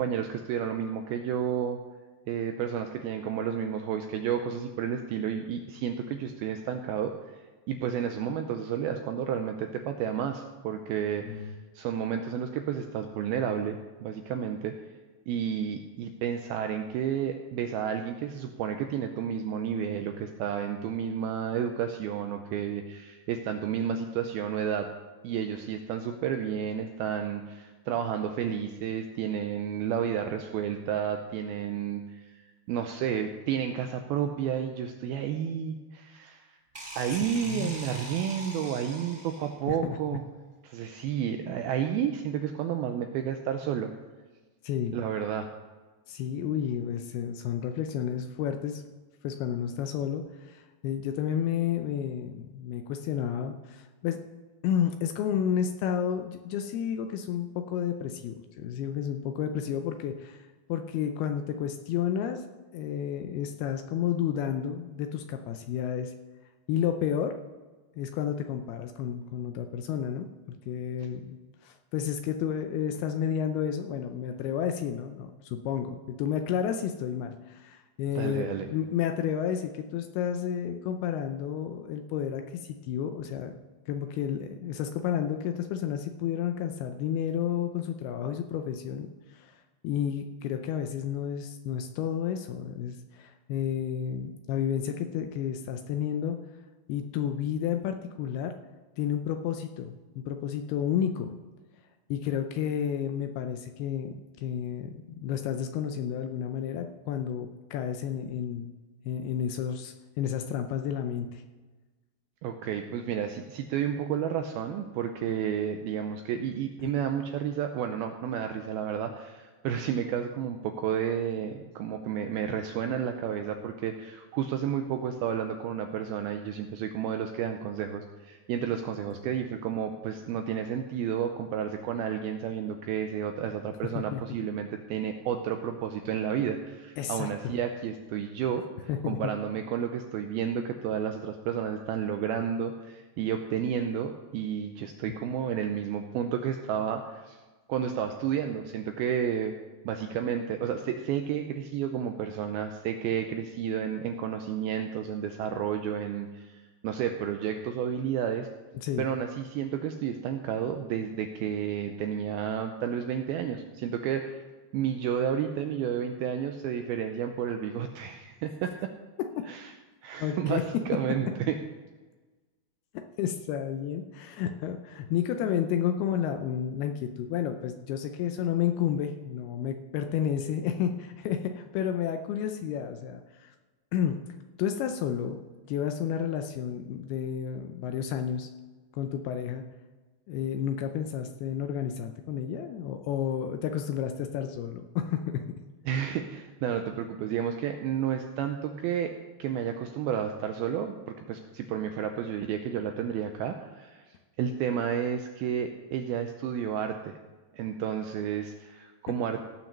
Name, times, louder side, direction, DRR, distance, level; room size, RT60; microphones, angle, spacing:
voice 1, 0.0-1.8 2.3-7.1 7.7-14.8 15.3-24.9 25.2-32.4 32.7-36.6 37.0-40.2 40.6-43.9 44.9-45.5 78.2-78.7 112.4-147.4 147.7-149.5 149.9-158.5 159.0-164.4 164.7-168.9 169.5-169.7 170.0-171.6 195.9-199.1 199.4-204.0 204.4-207.1 207.5-209.4, right 8 dB, 85° right, 6 dB, 2.2 m, -31 dB
sound 1, 36.7-39.7, right 1 dB, 15° right, 2.2 m, -42 dB
voice 2, 37.1-37.7 39.7-40.0 44.6-45.0 46.1-48.8 49.2-54.2 54.6-62.4 62.7-66.1 66.7-67.3 68.0-83.5 83.9-89.6 89.8-96.4 96.9-98.5 99.0-100.0 100.3-101.3 102.1-108.7 109.1-111.4 134.1-134.2 137.0-137.3 138.9-139.3 158.7-159.1 170.2-170.8 172.9-183.6 183.9-184.2 184.6-185.4 185.7-188.5 188.9-189.6 190.3-195.4, left 9 dB, 80° left, 6 dB, 2.4 m, -31 dB
16.5 x 6.1 x 6.6 m, 1.3 s
omnidirectional pair, 5.0 m